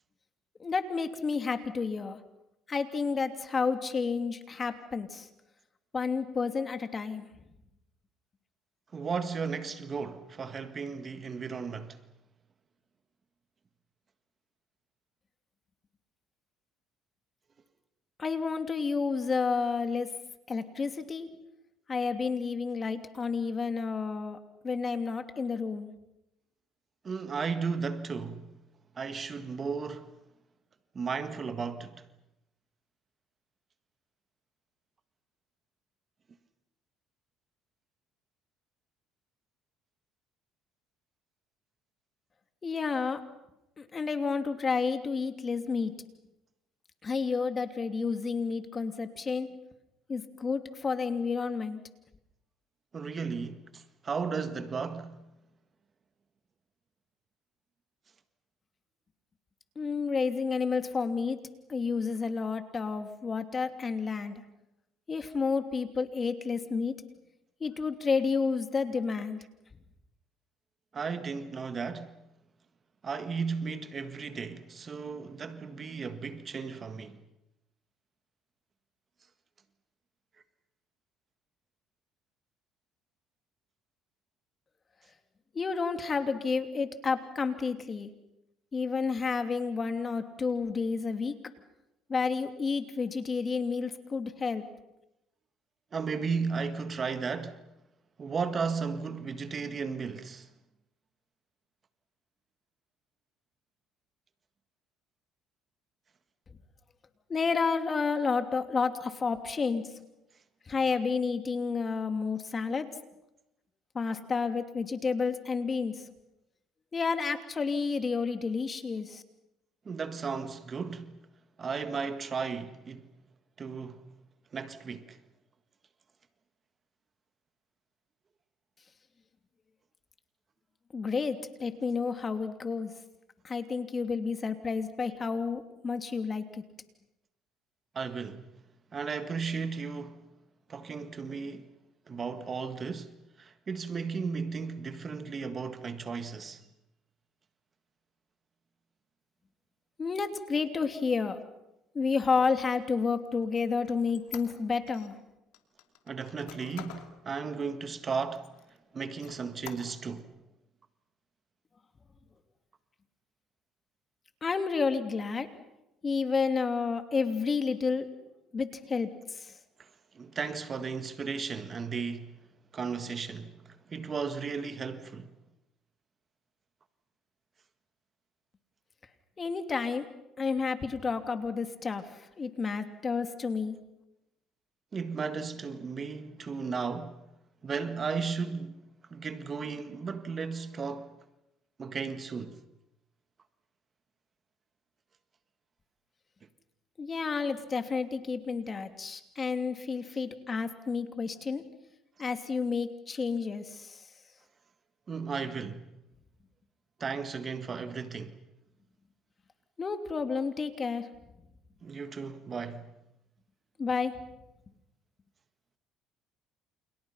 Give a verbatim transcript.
That makes me happy to hear. I think that's how change happens, one person at a time. What's your next goal for helping the environment? I want to use uh, less electricity. I have been leaving light on even uh, when I'm not in the room. Mm, I do that too. I should more mindful about it. Yeah, and I want to try to eat less meat. I hear that reducing meat consumption is good for the environment. Really? How does that work? Mm, raising animals for meat uses a lot of water and land. If more people ate less meat, it would reduce the demand. I didn't know that. I eat meat every day, so that would be a big change for me. You don't have to give it up completely. Even having one or two days a week where you eat vegetarian meals could help. Uh, maybe I could try that. What are some good vegetarian meals? There are a lot of, lots of options. I have been eating uh, more salads, pasta with vegetables and beans. They are actually really delicious. That sounds good. I might try it to next week. Great, let me know how it goes. I think you will be surprised by how much you like it. I will. And I appreciate you talking to me about all this. It's making me think differently about my choices. Mm, that's great to hear. We all have to work together to make things better. Uh, definitely, I'm going to start making some changes too. I'm really glad. Even uh, every little bit helps. Thanks for the inspiration and the conversation. It was really helpful. Anytime, I'm happy to talk about this stuff. It matters to me. It matters to me too now. Well, I should get going, but let's talk again soon. Yeah, let's definitely keep in touch and feel free to ask me question as you make changes. Mm, I will. Thanks again for everything. No problem, take care. You too. Bye. Bye.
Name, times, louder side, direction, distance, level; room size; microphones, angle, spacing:
voice 1, 0.6-2.2 2.7-5.3 5.9-7.3 18.2-20.1 20.5-21.3 21.9-24.4 24.6-25.9 42.6-43.2 43.8-45.9 47.0-49.5 50.1-51.8 59.8-61.4 61.7-64.4 65.1-66.9 67.6-69.4 85.5-88.1 88.7-91.3 92.1-94.6 107.3-109.8 110.7-112.9 113.9-116.0 116.9-119.2 130.9-132.9 133.4-136.6 150.0-151.4 151.9-155.2 164.4-165.5 166.0-168.1 168.5-169.6 179.4-180.1 180.4-183.8 197.0-201.6 202.2-204.0 209.8-211.1 213.8-214.1, left 5 dB, 30° left, 2.9 m, -30 dB
voice 2, 8.9-12.0 27.0-28.5 28.9-30.2 30.9-32.1 52.9-55.3 70.9-72.1 73.0-77.2 95.9-97.6 98.2-100.5 119.8-121.2 121.6-123.1 123.6-124.1 124.5-125.2 137.9-138.5 138.9-140.3 140.7-141.7 142.1-146.6 156.1-158.5 158.9-160.3 169.8-169.9 170.1-172.5 172.7-175.3 184.9-187.2 187.6-188.8 189.1-191.1 191.8-192.6 205.1-205.9 207.0-208.4 211.8-212.9, right 5 dB, 35° right, 1.7 m, -35 dB
Squeak, 152.1-155.1 155.5-157.1 157.6-157.7 158.1-158.8 159.2-160.2, left 14 dB, 90° left, 2.7 m, -48 dB
29.5 x 28.0 x 5.8 m
supercardioid pair, 90°, 0 cm